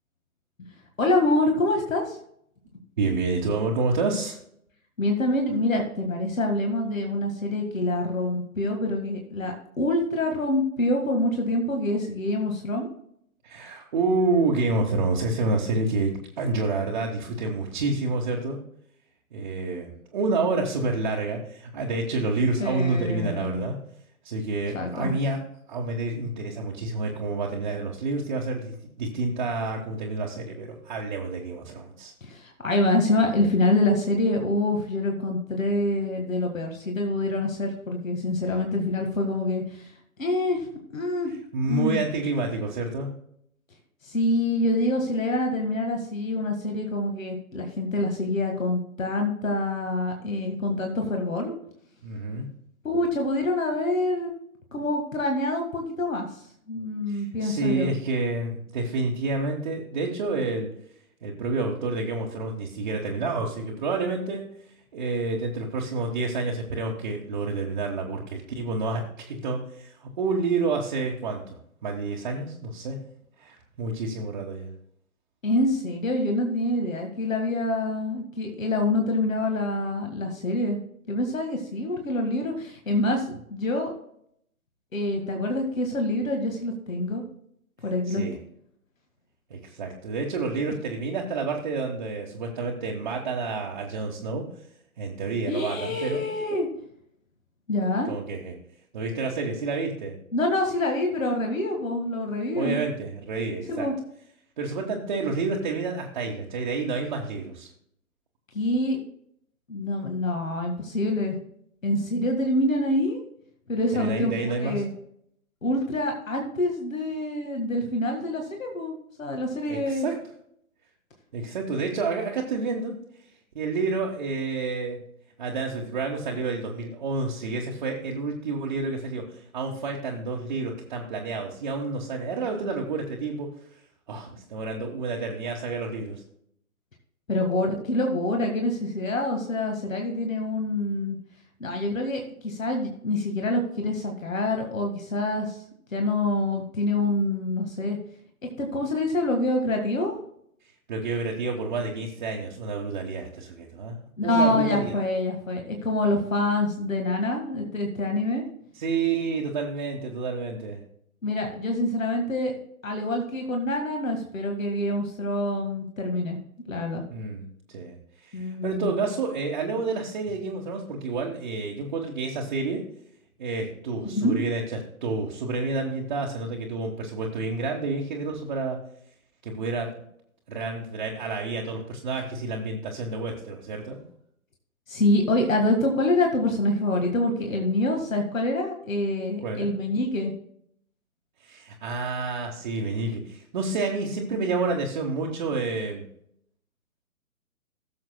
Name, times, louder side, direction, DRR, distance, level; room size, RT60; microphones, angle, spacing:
voice 1, 1.0-2.2 5.0-12.9 22.6-23.7 24.7-25.1 32.2-39.9 40.2-41.3 41.7-42.0 44.0-51.5 52.8-54.3 54.7-57.9 75.4-80.8 81.1-83.9 84.9-87.2 87.8-88.2 95.5-96.7 97.7-98.1 100.3-102.8 103.7-103.9 108.5-109.0 109.7-111.4 111.8-113.2 113.7-114.9 115.6-120.1 137.3-141.2 141.6-145.6 145.9-148.0 148.6-150.1 154.2-158.4 161.2-162.6 162.8-166.4 166.7-167.0 168.3-168.9 174.0-174.4 184.9-190.3, left 1 dB, 65° left, 3 dB, 1.8 m, -26 dB
voice 2, 3.0-4.4 13.4-18.6 19.3-23.8 24.2-25.4 25.7-32.1 41.5-43.1 52.0-52.5 57.1-60.7 61.2-64.4 64.9-73.0 73.4-74.7 88.1-88.4 89.5-94.5 95.0-96.2 98.0-98.6 98.9-100.1 102.5-103.9 104.6-107.7 113.9-114.8 119.7-120.2 121.3-122.9 123.5-125.0 125.4-133.5 134.1-136.2 150.9-155.0 158.7-160.8 167.1-167.5 167.7-172.8 173.4-178.8 179.4-179.9 180.5-184.0 189.4-189.7 191.4-196.1, right 3 dB, 30° right, -2 dB, 1.2 m, -29 dB
17.0 x 7.1 x 2.2 m, 0.70 s
figure-of-eight pair, 140°, 43 cm